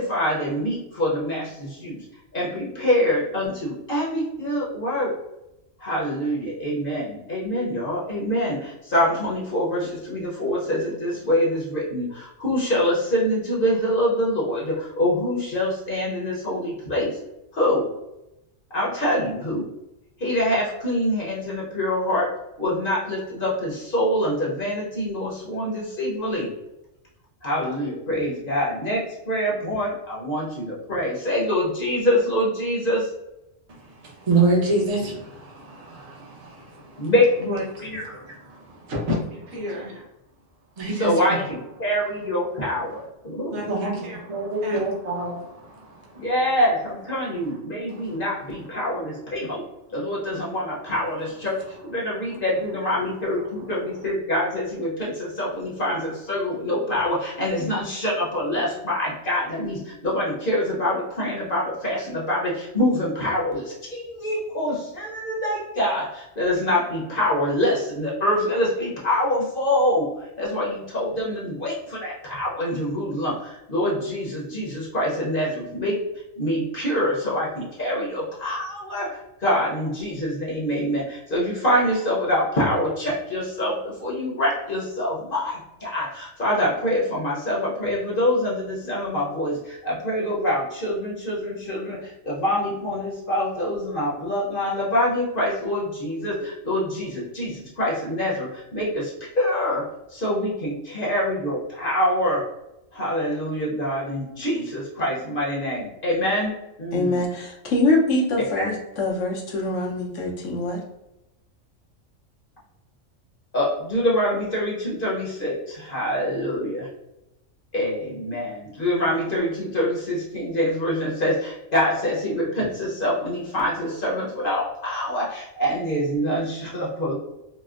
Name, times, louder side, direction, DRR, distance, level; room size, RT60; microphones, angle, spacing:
voice 1, 0.0-2.0 2.3-5.2 5.8-17.2 17.5-17.9 18.7-19.7 20.2-22.3 22.6-26.5 27.4-33.1 37.0-37.7 37.9-38.2 40.9-43.6 46.1-49.6 49.9-76.0 76.4-102.4 102.9-107.2 108.4-108.7 113.5-116.9 117.7-127.1, left 1 dB, 45° left, -5 dB, 1.0 m, -25 dB
voice 2, 34.0-37.1 38.2-38.9 40.8-41.4 43.7-46.1 47.9-48.2, right 3 dB, 35° right, -2 dB, 0.8 m, -27 dB
voice 3, 37.5-38.0 38.9-40.0 43.5-44.2 44.6-44.8, left 1 dB, 90° right, -4 dB, 1.4 m, -31 dB
voice 4, 106.9-110.8, left 2 dB, 75° left, 0 dB, 1.1 m, -24 dB
4.1 x 2.1 x 2.4 m, 0.89 s
omnidirectional pair, 1.3 m